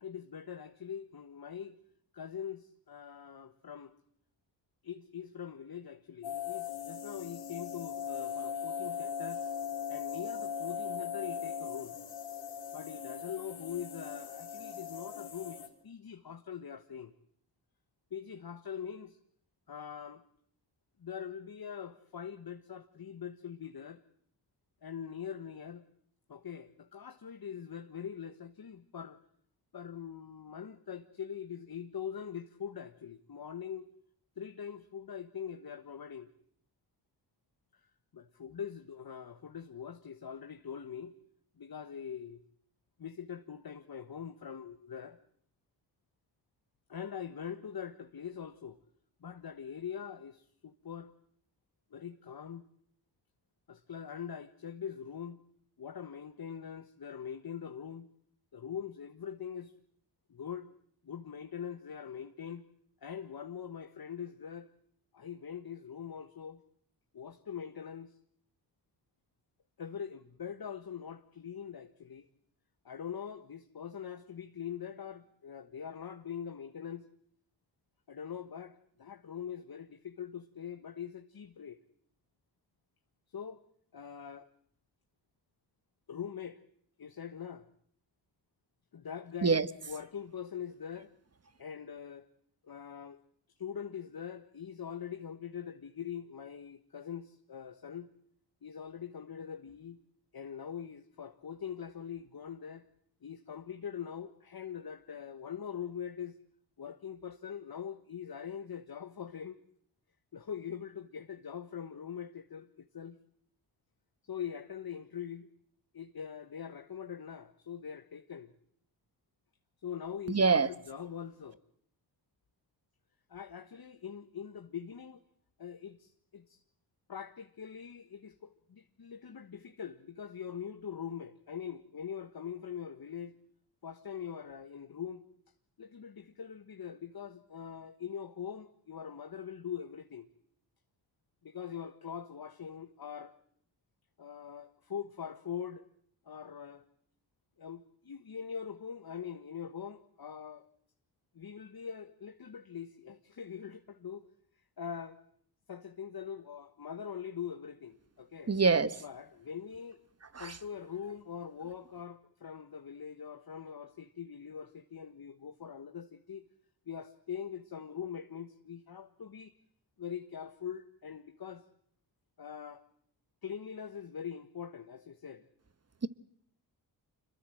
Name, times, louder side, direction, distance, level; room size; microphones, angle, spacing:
voice 1, 0.0-1.8 2.1-3.9 4.8-9.4 9.9-12.0 12.7-17.1 18.1-19.2 19.7-20.2 21.0-24.0 24.8-25.8 26.3-29.2 29.7-33.9 34.4-36.3 38.1-41.1 41.6-42.4 43.0-45.2 46.9-48.8 49.2-51.1 51.9-52.6 53.7-55.4 55.8-58.1 58.5-59.7 60.3-60.7 61.0-62.6 63.0-64.7 65.1-66.6 67.1-68.2 69.8-72.3 72.8-77.1 78.1-81.8 83.3-83.6 83.9-84.5 86.1-86.6 87.0-87.7 88.9-91.1 91.6-92.3 92.6-93.2 93.6-98.1 98.6-100.0 100.3-102.8 103.2-106.4 106.8-109.6 110.3-113.2 114.3-115.5 115.9-118.5 119.8-121.6 123.3-125.2 125.6-126.6 127.1-133.4 133.8-135.2 135.8-140.3 141.4-143.3 144.2-145.9 146.2-146.8 147.6-150.7 151.3-154.3 154.8-155.2 155.7-158.5 159.0-160.0 160.4-166.4 166.9-169.6 170.0-171.6 172.4-172.8 173.4-175.5, left 8 dB, 50° left, 1.5 m, -43 dB
sound 1, 6.2-15.7, left 8 dB, 90° left, 3.5 m, -39 dB
voice 2, 120.3-120.7 158.5-159.0 160.3-160.6, right 4 dB, 35° right, 1.4 m, -25 dB
26.0 x 22.0 x 7.8 m
cardioid pair, 50°, 45 cm